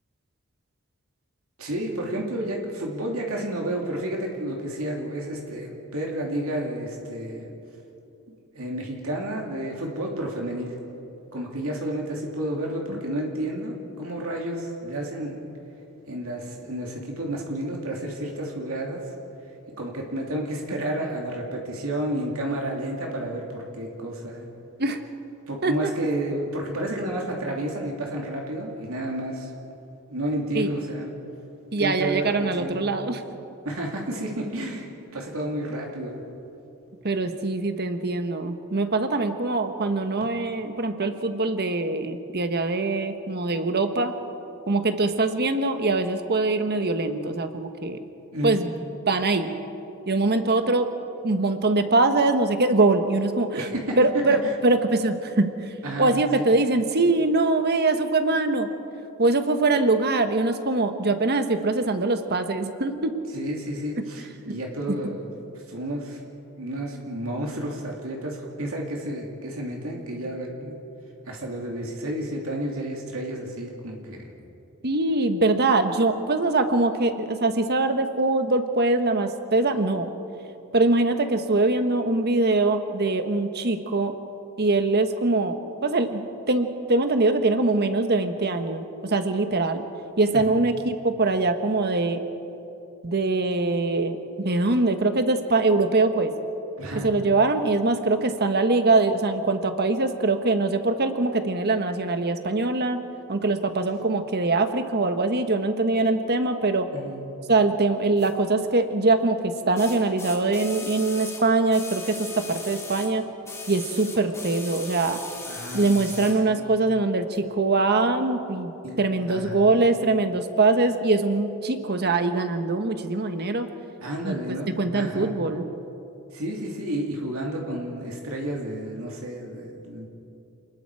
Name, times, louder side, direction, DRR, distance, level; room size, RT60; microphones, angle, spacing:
voice 1, 1.6-7.5 8.3-10.8 11.3-15.4 16.1-19.1 19.8-24.5 25.5-29.5 30.1-31.1 31.8-32.8 33.6-36.2 48.3-48.6 53.6-54.0 54.3-54.5 55.8-56.5 63.3-65.4 65.7-66.2 66.6-70.8 71.2-74.3 90.3-90.6 96.8-97.1 106.9-107.2 115.5-116.7 118.8-119.0 119.3-119.8 124.0-125.3 126.3-130.1, right 1 dB, 75° right, -1 dB, 2.9 m, -31 dB
voice 2, 31.7-33.2 37.0-44.1 44.7-48.0 48.4-48.8 49.1-49.5 50.1-50.9 51.2-53.7 54.0-55.5 56.0-58.7 59.2-63.1 74.8-80.1 80.7-84.2 84.6-86.2 86.5-89.8 90.2-92.2 93.0-96.3 97.0-103.0 103.3-106.9 107.5-113.2 113.7-115.2 115.7-118.7 119.0-123.7 124.2-124.4 124.8-125.7, right 2 dB, 50° right, 7 dB, 1.4 m, -23 dB
sound 1, 108.2-108.3 109.8-113.1 113.4-116.4 117.3-117.4, left 3 dB, 15° left, 2.9 m, -39 dB
29.0 x 20.5 x 4.9 m, 2.8 s
head